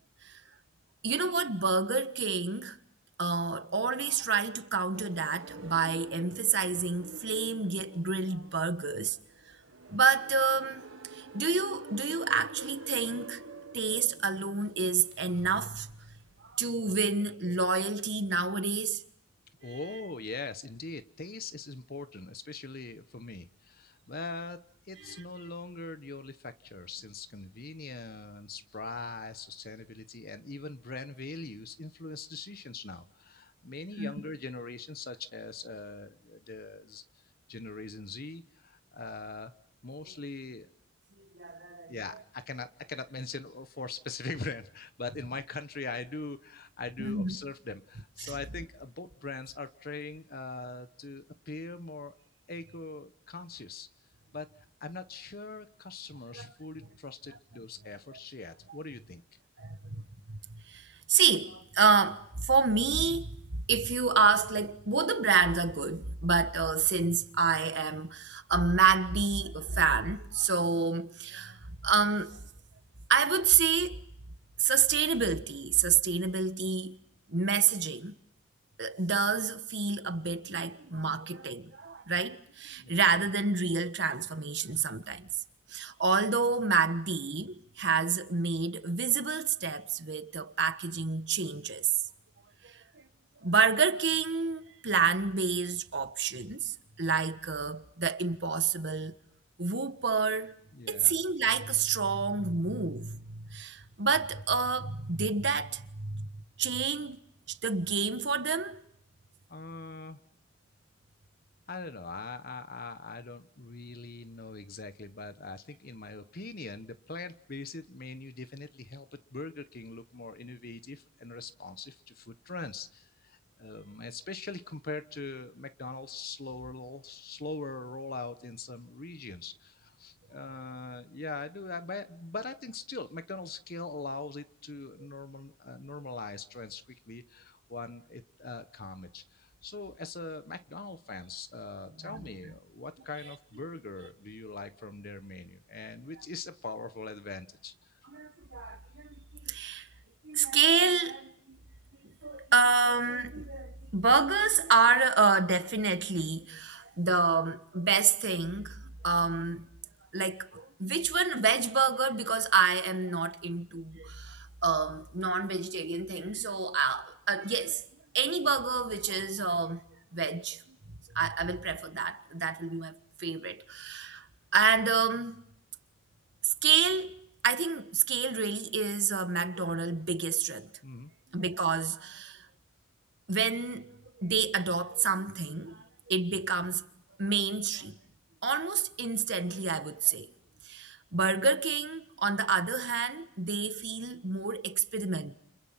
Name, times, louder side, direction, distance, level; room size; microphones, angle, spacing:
voice 1, 1.0-2.8 3.2-9.2 9.9-10.8 11.1-13.4 13.7-15.9 16.5-19.0 19.6-19.7 25.1-25.2 34.0-34.1 41.3-41.9 47.0-47.4 48.2-48.3 56.3-56.5 58.7-58.8 59.6-60.4 60.7-72.4 73.1-74.0 74.6-77.0 77.3-78.1 78.8-85.3 85.7-91.9 92.6-92.8 93.4-99.1 99.6-100.5 100.9-106.3 106.6-107.2 107.5-108.8 142.0-142.2 148.1-149.1 149.5-149.9 150.2-151.6 152.0-159.7 160.1-167.8 168.1-169.8 170.1-170.8 171.1-174.3 174.5-175.4 176.6-177.2 177.4-180.7 181.3-182.5 183.3-186.8 187.2-188.0 188.4-190.3 190.6-195.3, right 5 dB, 60° right, 1.4 m, -28 dB
sound 1, 4.9-16.5, right 3 dB, 85° right, 1.5 m, -48 dB
voice 2, 19.6-37.0 37.5-39.5 39.8-40.7 41.9-52.1 52.5-53.9 54.3-54.5 54.8-59.2 82.8-83.0 100.7-101.2 109.5-110.2 111.7-147.7 180.8-181.1, left 3 dB, 50° left, 1.2 m, -42 dB
30.0 x 30.0 x 5.8 m
head